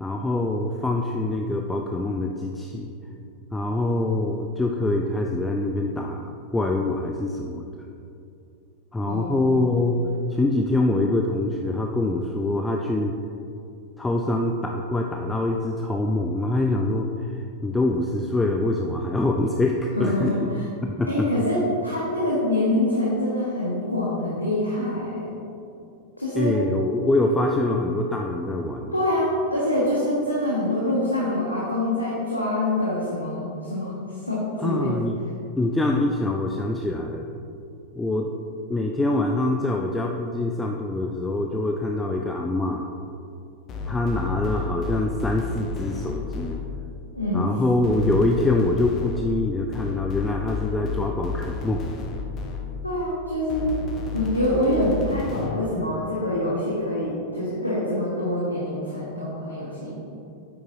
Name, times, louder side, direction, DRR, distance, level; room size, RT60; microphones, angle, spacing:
voice 1, 0.0-2.9 3.5-7.7 8.9-10.0 10.3-13.1 14.0-20.5 20.8-21.3 26.4-28.9 34.6-35.2 35.6-37.3 37.9-38.4 38.7-42.9 43.9-46.6 47.3-51.9, left 2 dB, 10° left, 2 dB, 0.5 m, -24 dB
voice 2, 9.0-9.4 20.0-20.6 21.1-25.3 26.2-26.6 28.9-34.9 47.1-47.5 52.8-53.7 54.1-60.1, left 1 dB, 85° left, -7 dB, 1.3 m, -25 dB
sound 1, 43.7-46.9 47.8-53.0 53.5-55.7, left 5 dB, 30° left, 0.9 m, -32 dB
8.9 x 8.5 x 2.7 m, 2.6 s
figure-of-eight pair, 90°, 0 cm